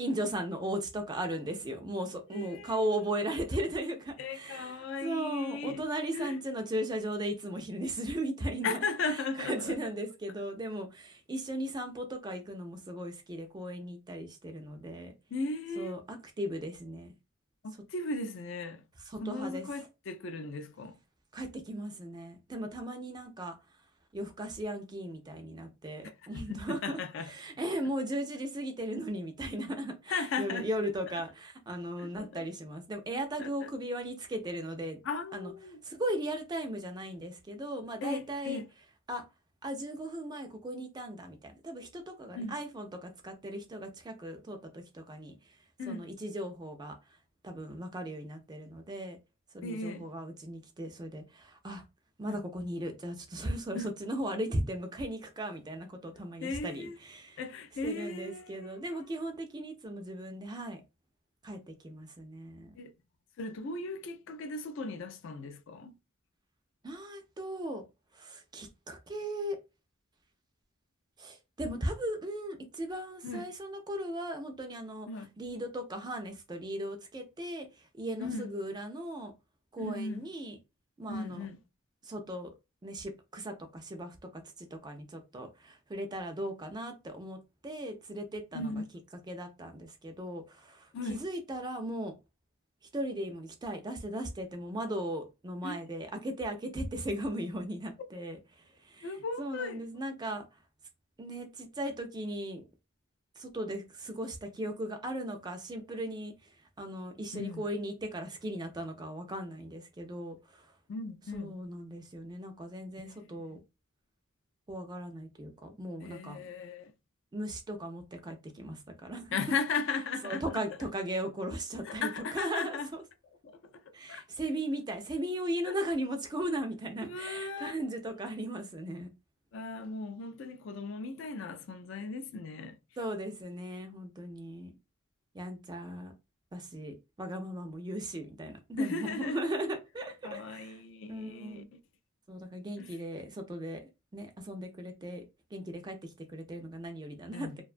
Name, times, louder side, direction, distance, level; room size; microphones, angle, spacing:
voice 1, 0.0-8.7 9.0-15.1 15.8-17.1 19.1-19.7 21.3-23.6 24.1-27.0 27.3-35.0 35.3-35.5 35.8-38.6 39.1-39.2 39.6-45.4 45.9-47.0 47.4-49.2 49.5-51.8 52.2-57.4 57.8-60.8 61.4-62.7 66.8-67.8 68.1-69.6 71.2-75.1 75.4-79.3 79.7-80.6 81.0-81.5 82.0-82.5 82.8-88.7 89.3-92.1 92.9-99.1 99.4-100.4 101.2-102.6 103.4-106.3 106.8-110.7 111.3-113.6 114.7-116.4 117.3-119.4 120.2-123.0 123.9-129.1 133.0-134.7 135.3-136.1 136.5-140.8 141.1-141.7 142.3-143.8 144.1-145.2 145.5-147.6, right 1 dB, 20° right, 0.3 m, -37 dB
voice 2, 2.3-3.4 4.2-5.9 6.1-6.4 8.6-9.8 15.3-15.9 17.6-18.8 19.2-21.0 26.3-27.3 30.1-30.7 32.0-32.4 33.4-33.7 35.0-35.8 38.0-38.6 42.3-42.6 45.8-46.1 49.6-50.1 52.3-52.4 53.7-53.9 56.4-57.0 57.4-59.1 62.8-62.9 63.4-65.9 73.2-73.5 75.1-75.3 78.2-78.5 79.8-80.3 81.1-81.6 88.5-88.8 90.9-91.2 95.6-95.8 98.1-98.2 99.0-99.8 107.3-107.7 110.9-111.5 113.0-113.2 113.5-113.6 116.0-116.9 119.3-120.9 121.8-122.9 123.4-123.6 123.9-124.2 125.6-125.8 127.0-127.7 129.5-132.8 138.8-139.4 140.2-141.8 142.8-142.9 147.3-147.6, left 3 dB, 60° left, 0.3 m, -37 dB
2.4 x 2.2 x 2.4 m
head